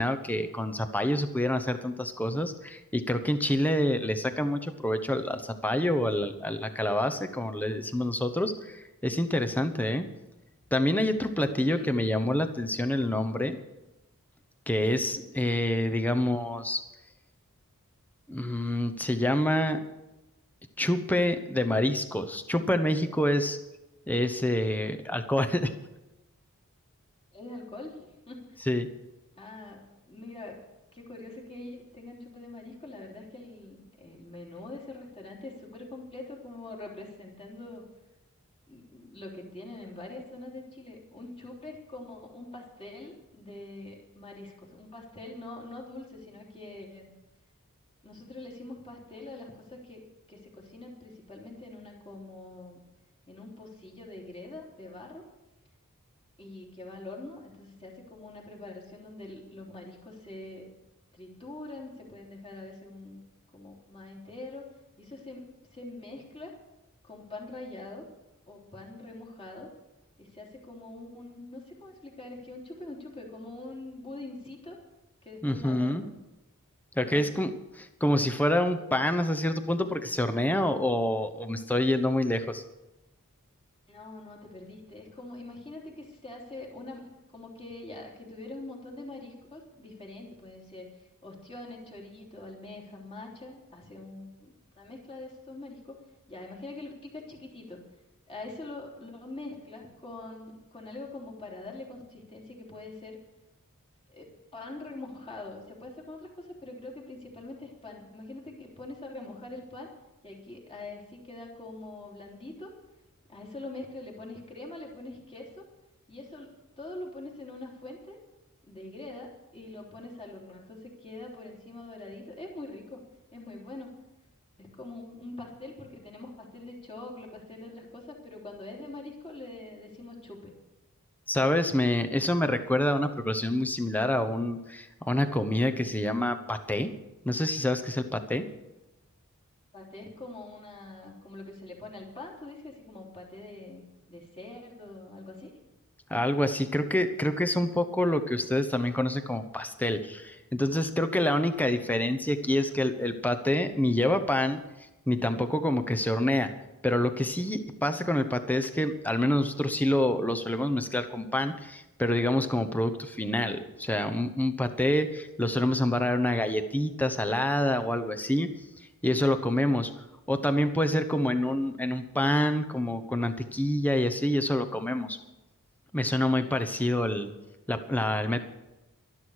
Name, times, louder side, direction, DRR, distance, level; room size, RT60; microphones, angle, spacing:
voice 1, 0.0-10.0 10.7-13.6 14.7-16.8 18.3-19.8 20.8-23.6 24.1-25.7 28.7-28.9 75.4-76.0 76.9-77.5 77.8-82.6 131.3-136.9 137.2-138.5 146.1-154.6 155.1-156.5 156.8-168.5 168.8-169.9 170.3-175.2 175.9-177.3 177.7-178.5, left 1 dB, 10° left, 9 dB, 0.9 m, -27 dB
voice 2, 11.0-11.9 14.9-15.4 27.3-28.7 29.4-30.6 30.9-37.8 38.7-47.1 48.0-50.0 50.3-52.8 53.3-55.2 56.4-60.6 61.1-63.2 63.5-64.7 65.0-66.6 67.0-68.0 68.5-69.7 70.2-74.8 75.2-76.1 77.0-77.4 83.9-96.0 96.3-97.8 98.3-103.2 104.1-109.9 110.2-112.7 113.3-115.6 116.1-118.2 118.6-123.0 123.3-123.9 124.6-130.5 139.7-145.5 176.4-176.5, left 2 dB, 25° left, -2 dB, 3.3 m, -44 dB
12.5 x 11.5 x 6.5 m, 0.97 s
head